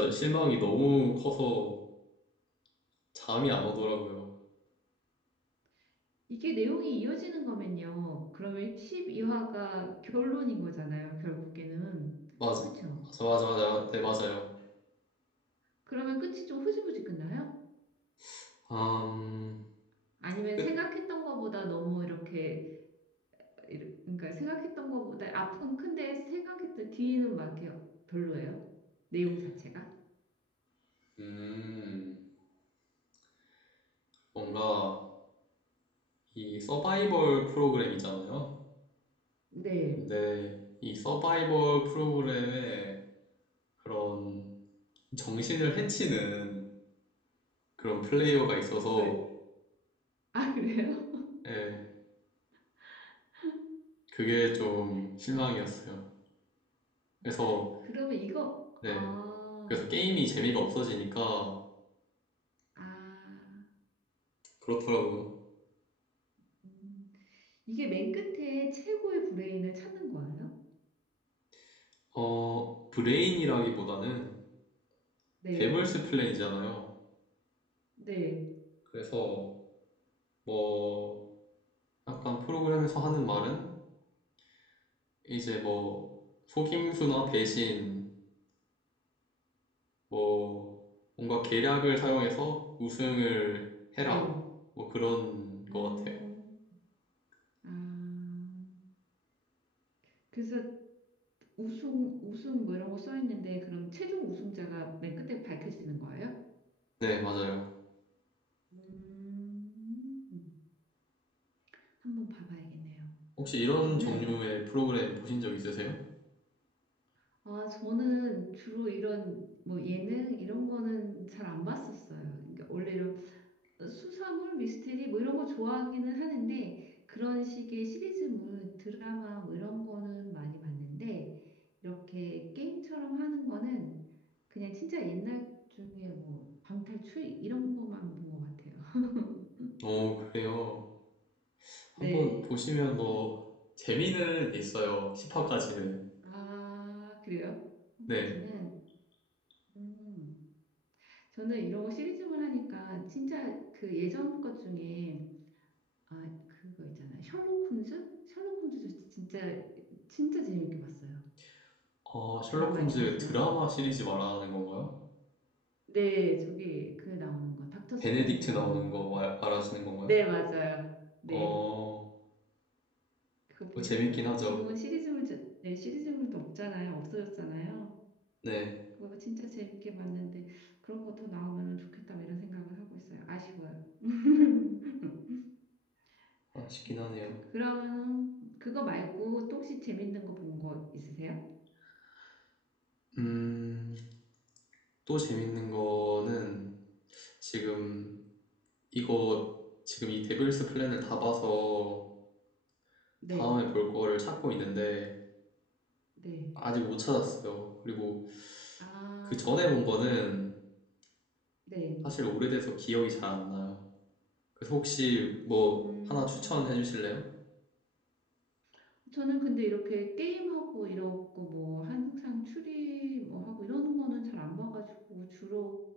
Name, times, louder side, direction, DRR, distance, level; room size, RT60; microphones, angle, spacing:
voice 1, 0.0-1.8 3.1-4.3 12.4-12.7 13.1-14.5 18.2-19.6 20.6-20.7 31.2-32.2 34.3-35.0 36.4-38.5 40.0-43.0 43.8-44.4 45.1-46.7 47.8-49.2 51.4-51.8 54.1-56.0 57.2-57.7 58.8-59.1 59.7-61.6 64.6-65.3 72.1-74.3 75.6-76.9 78.9-79.5 80.5-81.2 82.1-83.7 85.3-86.0 86.5-88.0 90.1-90.7 91.2-93.7 93.9-94.2 94.8-96.2 107.0-107.7 113.4-116.0 139.8-140.8 141.6-143.4 143.8-146.0 148.1-148.4 161.4-161.5 162.1-164.9 168.0-170.1 171.3-172.0 173.8-174.6 178.4-178.8 186.5-187.3 191.8-192.3 193.1-194.0 195.1-196.7 197.1-198.1 198.9-199.5 199.9-202.0 203.4-205.1 206.6-208.8 209.2-210.5 212.0-213.8 214.6-217.2, left 1 dB, 25° left, 0 dB, 0.6 m, -32 dB
voice 2, 6.3-12.1 12.8-13.0 15.9-17.5 20.2-22.6 23.6-27.8 28.1-28.6 29.1-29.9 39.5-40.0 49.0-49.2 50.3-51.3 52.8-53.6 57.2-57.4 57.9-58.5 58.8-60.3 62.8-63.6 66.6-67.1 67.3-70.5 75.4-75.8 78.0-78.4 94.0-94.4 95.7-96.6 97.6-98.8 100.3-100.7 101.6-106.3 108.7-110.5 112.0-113.1 113.9-114.3 117.4-123.4 123.8-131.3 131.8-134.0 134.5-135.5 135.8-140.1 142.0-142.4 143.1-143.2 146.2-147.6 148.0-148.7 149.7-150.3 151.0-155.2 156.1-156.3 156.6-158.0 158.3-159.6 159.9-161.2 162.5-163.4 165.9-169.0 170.1-170.9 171.2-171.5 173.6-174.2 174.5-177.9 179.0-185.4 186.2-186.3 186.6-187.0 187.2-191.4 203.2-203.5 206.2-206.5 208.8-209.5 211.7-212.1 215.8-216.7 219.1-225.7, equal, 55° right, 5 dB, 0.9 m, -36 dB
5.9 x 3.7 x 4.7 m, 0.85 s
head